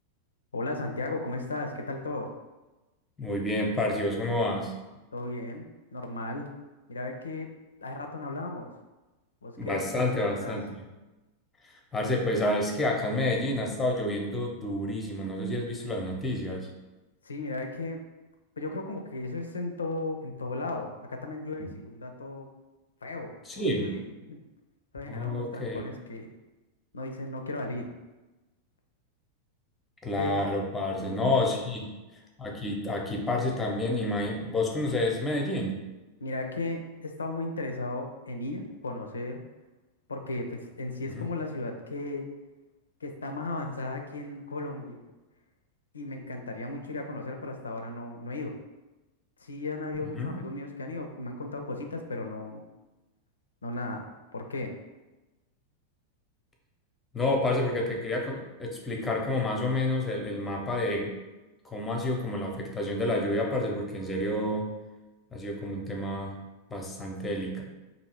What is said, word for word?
Hola Santiago, ¿cómo estás? ¿Qué tal todo? Muy bien, parce, ¿vos cómo vas? ¿Todo bien? ¿Normal? Mira, ve que hace rato no hablábamos. ¿Vos qué tal? ¿Cómo te Bastante, ha ido? bastante. Parce, pues sabes que acá en Medellín ha estado lloviendo durísimo, no sé si has visto las noticias. Sí, mira, ve que pues yo creo como que eso es en todo, en todo lado. Acá también llueve y se inunda todo feo. Horrible. Sí, No me dejan a uno ok, tapones que no dicen no quiero salir. ¿Allá claro, también? parce, no, sí, aquí, aquí, parce, también, imagi- ¿vos conocés Medellín? Mira que he estado muy interesado en ir, conocer, porque pues en sí es Ujú. como la ciudad que, que está más avanzada aquí en Colombia. Y me encantaría mucho ir a conocer, pero hasta ahora no, no he ido. Sí han habido muchos Ujú. amigos míos que han ido y me han contado cositas, pero no, no nada. ¿Por qué? No, parce, porque te quería co- explicar como más o menos el, el mapa de cómo ha sido como la afectación de la lluvia, parce, porque en serio ha sido como un tema bastante delicado.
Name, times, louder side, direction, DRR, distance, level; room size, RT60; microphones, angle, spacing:
voice 1, 0.5-2.3 5.1-5.7 5.9-6.5 6.9-7.5 7.8-8.7 9.4-9.8 10.2-10.6 17.2-18.0 18.6-22.5 23.0-24.0 24.3-24.4 24.9-26.3 26.9-27.9 30.2-30.3 31.0-31.3 36.2-39.4 40.1-42.3 43.0-45.0 45.9-48.5 49.4-52.6 53.6-54.1 54.3-54.7, left 2 dB, 75° left, 4 dB, 0.4 m, -35 dB
voice 2, 3.2-4.7 9.6-10.7 11.9-16.7 21.6-21.7 23.4-23.9 25.1-25.8 30.0-31.9 32.4-35.8 41.0-41.3 49.9-50.4 57.1-61.1 61.6-64.7 65.3-66.4 66.7-67.6, left 1 dB, 15° left, 0 dB, 0.7 m, -29 dB
2.8 x 2.7 x 4.2 m, 1.1 s
figure-of-eight pair, 90°, 0 cm